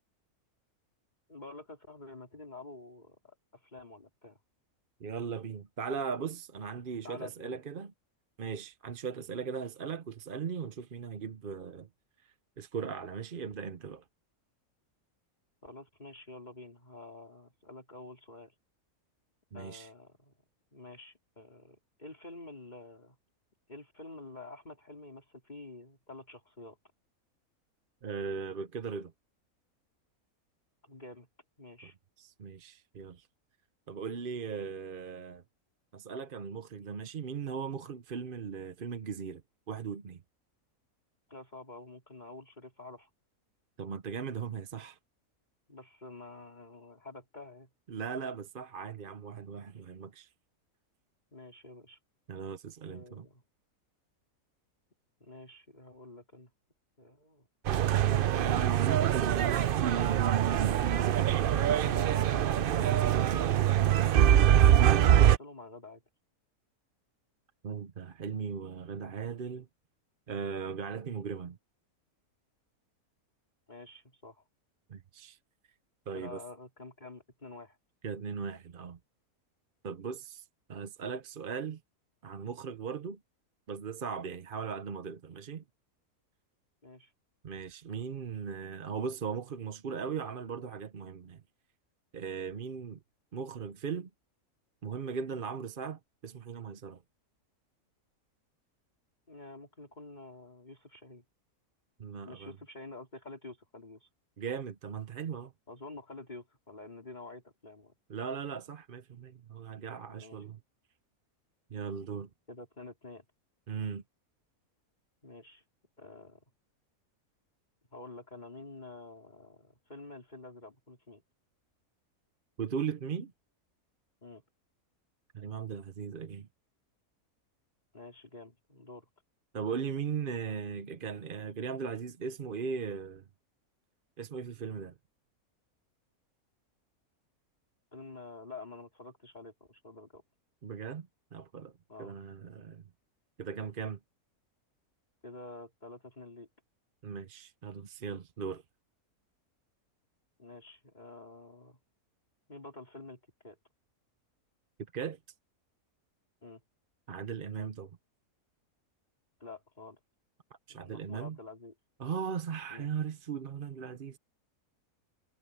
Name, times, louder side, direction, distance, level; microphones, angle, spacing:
voice 1, 1.3-3.4 3.6-4.4 7.0-7.6 15.6-18.5 19.5-20.3 20.7-23.2 23.7-26.8 30.8-31.3 31.6-31.9 41.3-43.1 45.7-47.7 51.3-52.0 52.9-53.4 55.2-56.5 57.0-57.5 58.1-59.2 60.8-63.3 64.6-66.0 73.7-74.4 76.1-77.8 86.8-87.1 99.3-101.2 102.2-104.1 105.7-107.9 110.1-110.4 112.5-113.3 115.2-115.6 116.0-116.4 117.9-121.2 124.2-124.4 127.9-129.1 137.9-140.2 141.9-142.1 145.2-146.5 150.4-151.8 152.5-153.6 156.4-156.6 159.4-160.0 160.7-161.7 162.7-162.9, left 2 dB, 30° left, 3.5 m, -48 dB
voice 2, 5.0-7.9 8.4-11.9 12.6-14.0 19.5-19.9 28.0-29.1 31.8-31.9 32.2-33.3 33.9-35.4 35.9-39.4 39.7-40.2 43.8-45.0 47.9-50.3 52.3-53.3 67.6-69.7 70.3-71.6 74.9-75.4 76.1-76.4 78.0-79.0 79.8-81.8 82.2-83.2 83.7-85.6 87.4-91.4 92.1-93.0 93.3-94.1 94.8-97.0 102.0-102.6 104.4-105.5 108.1-110.6 111.7-112.3 113.7-114.0 122.6-123.3 125.3-126.5 129.5-133.2 134.2-134.9 140.6-141.7 142.0-142.8 143.4-144.0 147.0-148.6 154.9-155.2 157.1-157.9 160.7-161.4 162.0-164.2, right 6 dB, 45° right, 0.9 m, -38 dB
sound 1, 57.7-65.4, right 10 dB, 70° right, 0.5 m, -24 dB
omnidirectional pair, 1.6 m